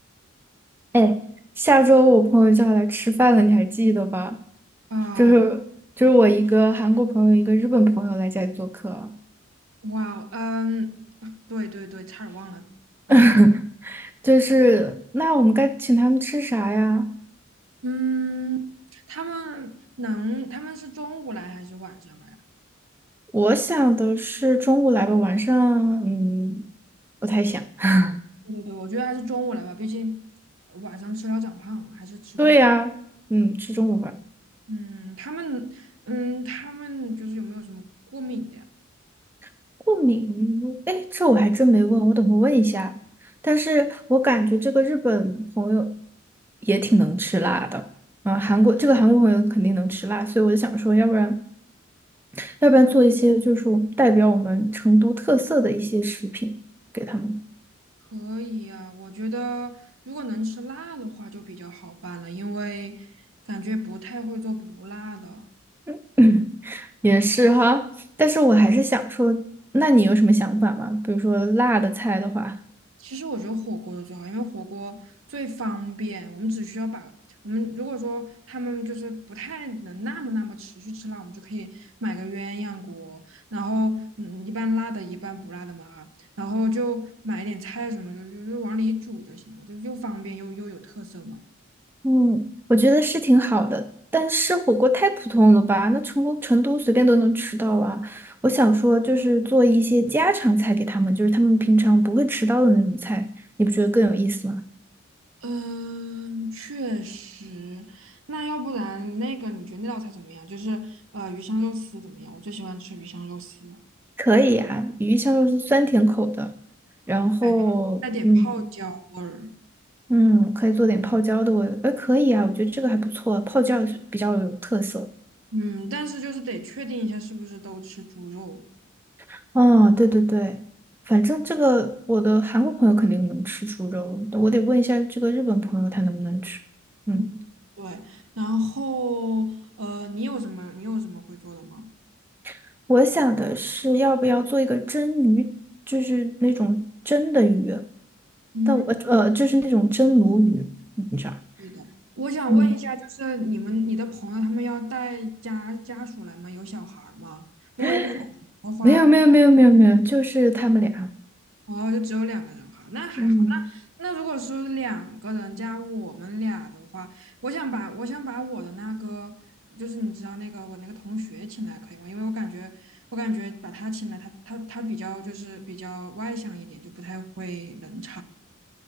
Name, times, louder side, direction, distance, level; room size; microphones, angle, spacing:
voice 1, 0.9-1.2 1.6-4.4 5.2-5.6 6.0-9.1 13.1-17.1 23.3-26.6 27.2-28.2 32.4-32.9 33.3-34.2 39.9-42.9 43.4-45.9 46.6-47.8 48.2-51.4 52.4-56.5 56.9-57.4 65.9-67.9 68.2-69.4 69.7-72.5 92.0-92.4 92.7-93.8 94.1-103.3 103.6-104.6 114.2-116.5 117.1-118.6 120.1-125.1 129.3-130.6 131.1-136.6 137.1-137.2 142.4-142.5 142.9-145.5 145.9-147.8 148.7-150.7 151.0-151.4 152.5-152.7 157.8-158.1 158.8-161.1 163.2-163.6, right 1 dB, 10° right, 0.3 m, -19 dB
voice 2, 4.9-5.4 9.8-10.9 11.2-12.7 13.1-13.3 17.8-22.4 28.5-30.2 30.7-32.6 34.7-38.7 58.1-63.1 63.5-65.5 73.0-77.1 77.4-86.1 86.4-91.4 105.4-113.8 117.4-117.7 118.0-119.5 125.5-128.6 137.1-137.2 137.8-141.9 148.5-148.8 151.6-151.9 152.2-157.4 157.8-158.3 158.6-159.0 161.7-169.4 169.7-178.2, equal, 85° right, 0.8 m, -31 dB
9.1 x 4.6 x 6.6 m
head